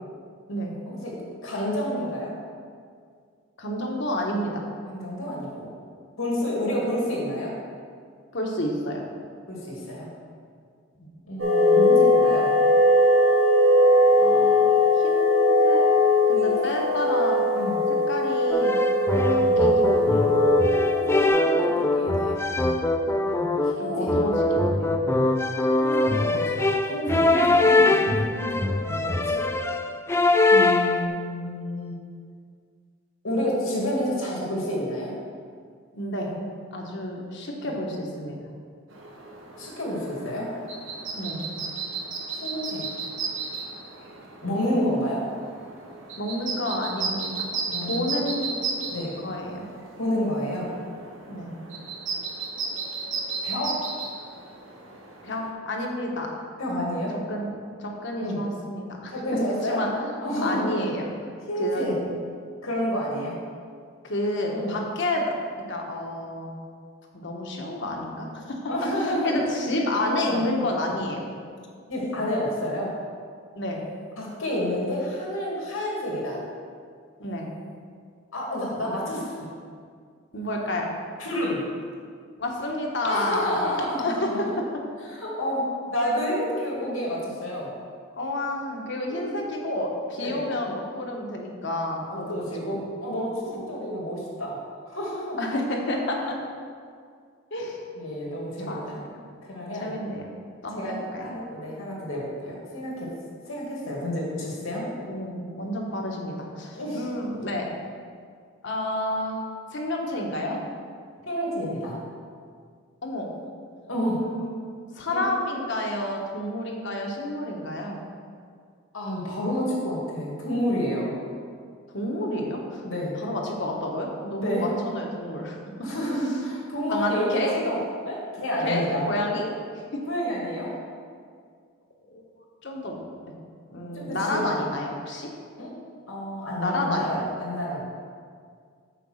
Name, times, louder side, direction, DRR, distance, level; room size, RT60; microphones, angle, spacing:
voice 1, 0.9-2.3 4.9-5.7 6.2-7.5 9.5-10.1 11.2-12.5 16.3-16.7 17.5-17.8 19.5-19.7 20.9-22.4 23.6-24.1 25.8-29.4 30.5-32.0 33.2-35.1 37.6-37.7 39.6-40.5 42.4-42.9 44.4-45.2 47.7-48.2 48.9-49.1 50.0-50.7 53.4-53.8 56.6-57.1 58.2-58.4 59.1-60.6 61.5-62.0 62.6-63.4 64.5-64.8 68.7-69.4 70.3-70.4 71.9-72.9 74.2-76.4 78.3-79.3 81.2-81.6 83.0-84.6 85.1-87.7 89.1-89.3 90.2-90.4 92.1-94.6 94.9-95.4 98.0-99.0 99.4-100.0 100.8-103.1 103.5-104.9 106.8-107.0 111.2-112.0 113.9-114.2 115.1-115.3 118.9-121.1 122.8-123.2 124.4-124.7 125.8-127.8 128.0-129.0 130.1-130.7 133.9-134.6 135.6-135.7 136.1-137.8, equal, 85° left, -4 dB, 2.3 m, -29 dB
voice 2, 3.6-4.6 8.3-9.0 11.0-11.1 14.2-14.7 15.0-15.8 16.3-17.4 18.1-18.8 19.3-20.3 23.3-23.5 23.8-25.0 35.9-36.3 36.7-38.4 41.2-41.4 46.2-47.5 47.8-49.7 51.3-51.5 55.2-56.3 57.3-59.1 59.6-59.9 60.4-61.0 61.6-62.0 64.0-65.3 65.7-66.6 67.1-68.6 69.0-71.2 73.5-73.8 77.2-77.5 80.3-80.9 82.4-83.7 84.0-84.3 88.1-92.9 93.5-93.6 95.4-96.4 97.5-97.8 98.6-98.8 99.8-100.3 100.6-101.3 105.1-107.7 108.6-109.4 109.7-110.6 113.0-113.3 114.2-114.6 114.9-118.0 121.9-122.8 123.1-125.6 126.9-127.5 128.6-129.5 129.9-130.0 132.1-132.2 132.6-133.0 133.7-135.3 136.6-137.3, left 1 dB, 60° left, 0 dB, 1.2 m, -30 dB
sound 1, 11.4-21.3, left 1 dB, 85° right, 1.8 m, -20 dB
sound 2, 18.5-31.1, left 2 dB, 10° left, 0.3 m, -22 dB
sound 3, 38.9-55.5, right 4 dB, 65° right, 1.1 m, -35 dB
6.8 x 5.2 x 6.4 m, 2.1 s
head